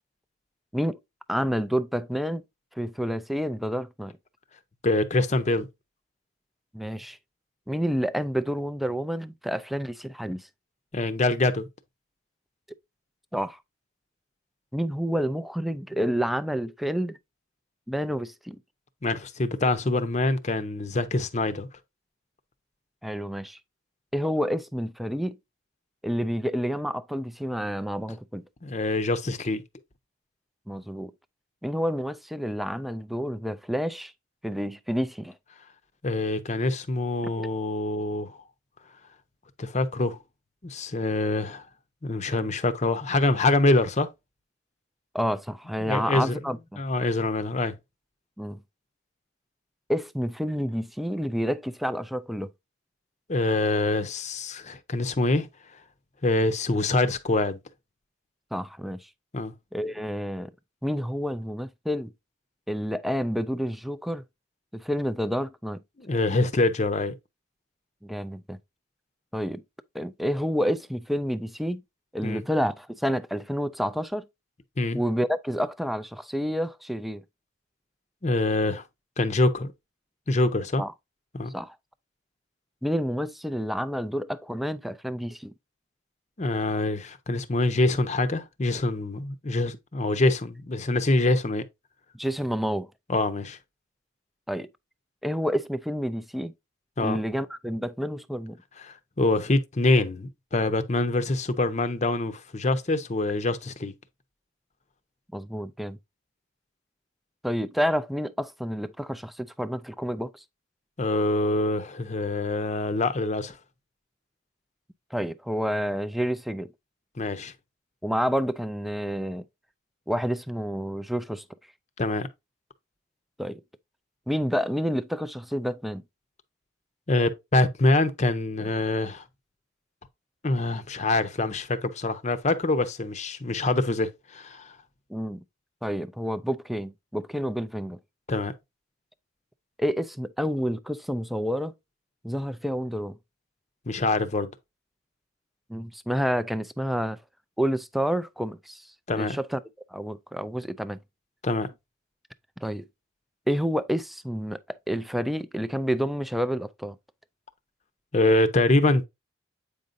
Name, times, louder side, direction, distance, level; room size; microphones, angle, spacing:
voice 1, 1.3-2.4 2.8-4.2 6.7-7.2 7.7-10.5 13.3-13.6 14.7-17.2 17.9-18.6 23.0-23.6 24.1-25.4 26.0-28.4 30.7-31.1 31.6-34.1 34.4-35.4 37.4-37.5 45.1-46.8 48.4-48.6 49.9-52.5 58.5-59.1 59.7-60.5 60.8-62.1 62.7-64.2 64.7-65.8 68.0-68.6 69.3-69.6 69.9-71.8 72.1-74.3 74.9-77.2 80.8-80.9 81.5-81.8 82.8-85.5 92.1-92.9 94.5-94.7 95.2-96.5 97.0-98.6 105.3-106.0 107.4-110.4 115.1-116.7 118.0-119.4 120.1-121.4 123.4-123.6 124.3-126.0 135.1-135.4 135.8-138.0 139.8-141.7 142.2-143.2 145.7-147.2 147.6-149.6 149.9-151.0 152.6-152.8 153.5-154.6 154.9-157.0, equal, ahead, 0.4 m, -29 dB
voice 2, 4.8-5.7 10.9-11.7 19.0-21.7 28.6-29.6 36.0-38.4 39.6-40.2 40.6-41.6 42.0-44.1 45.8-46.4 46.8-47.7 53.3-55.5 56.2-57.6 59.3-59.5 66.0-67.1 72.2-72.4 74.8-75.0 78.2-78.8 79.2-79.7 80.3-80.8 81.3-81.5 86.4-91.6 93.1-93.6 97.0-97.2 98.8-103.9 111.0-113.6 117.2-117.5 122.0-122.3 127.1-129.2 130.4-134.7 138.3-138.5 143.9-144.5 149.1-149.4 151.4-151.7 158.1-159.0, left 2 dB, 35° left, 0.8 m, -25 dB
8.5 x 5.2 x 2.6 m
head